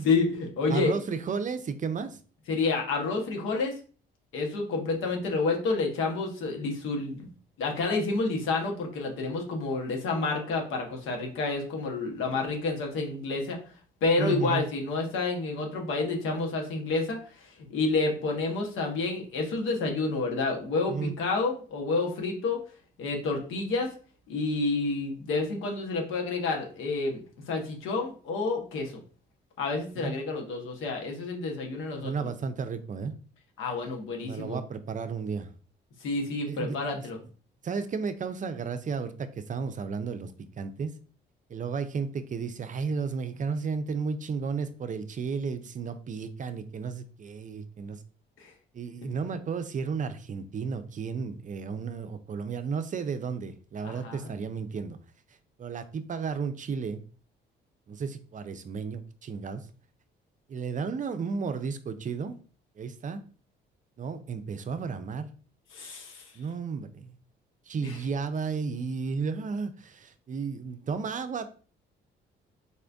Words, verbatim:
Sí, oye. Arroz, frijoles, ¿y qué más? Sería arroz, frijoles, eso completamente revuelto, le echamos eh, lisul... Acá le decimos Lizano porque la tenemos como esa marca para Costa Rica, es como la más rica en salsa inglesa, pero uh-huh. igual, si no está en, en otro país, le echamos salsa inglesa y le ponemos también, eso es desayuno, ¿verdad? Huevo uh-huh. picado o huevo frito, eh, tortillas y de vez en cuando se le puede agregar eh, salchichón o queso. A veces se le agrega los dos, o sea, ese es el desayuno de nosotros. Suena bastante rico, ¿eh? Ah, bueno, buenísimo. Me lo voy a preparar un día. Sí, sí, prepáratelo. ¿Sabes qué me causa gracia ahorita que estábamos hablando de los picantes? Y luego hay gente que dice, ay, los mexicanos se sienten muy chingones por el chile, si no pican y que no sé qué, y que no sé... Y, y no me acuerdo si era un argentino, quién, eh, un, o colombiano, no sé de dónde, la verdad Ajá. te estaría mintiendo. Pero la tipa agarra un chile, no sé si cuaresmeño, chingados, y le da una, un mordisco chido, y ahí está, ¿no? Empezó a bramar. No, hombre, chillaba y, y toma agua.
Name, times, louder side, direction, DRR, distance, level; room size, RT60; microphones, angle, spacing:
voice 1, 0.0-1.0 2.5-3.8 4.3-7.3 7.6-13.6 14.0-22.6 23.0-23.9 24.3-28.9 29.6-32.1 33.6-34.6 36.0-37.2 48.4-48.5 53.8-54.3 65.7-66.2 67.8-68.0, left 3 dB, 85° left, 2 dB, 1.2 m, -29 dB
voice 2, 0.7-2.2 14.2-14.6 20.9-21.1 30.0-30.2 32.0-33.1 34.2-35.5 36.5-37.0 37.6-40.3 40.6-40.9 41.5-48.0 48.7-55.0 55.6-57.0 57.9-59.7 60.5-62.4 62.8-63.2 64.0-65.3 66.4-67.1 67.7-71.5, right 5 dB, 40° right, 10 dB, 0.5 m, -33 dB
4.2 x 2.5 x 3.4 m, 0.39 s
cardioid pair, 90°, 20 cm